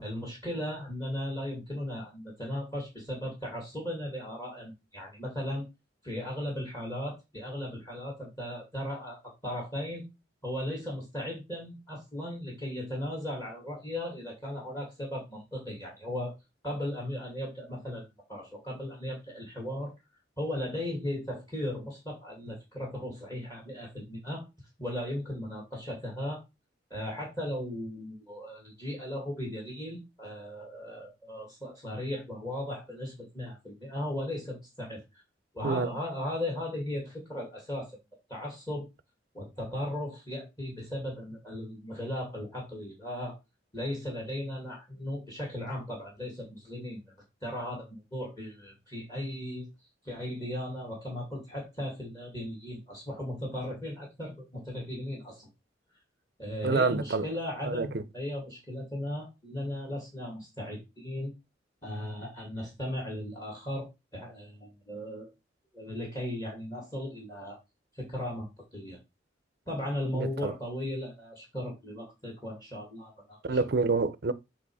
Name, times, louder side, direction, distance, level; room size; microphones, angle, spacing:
voice 1, 0.0-5.7 6.0-10.1 10.4-16.3 16.6-19.9 20.4-24.5 24.8-26.4 26.9-35.0 35.5-37.9 38.3-38.9 39.3-43.4 43.7-47.1 47.4-49.7 50.0-55.5 56.4-61.3 61.8-65.3 65.7-67.6 68.0-69.0 69.7-73.6, left 1 dB, 20° left, 2.4 m, -37 dB
voice 2, 56.6-57.2 57.6-58.0 70.1-70.5 73.4-74.3, right 4 dB, 55° right, 0.6 m, -28 dB
8.5 x 3.1 x 4.8 m
head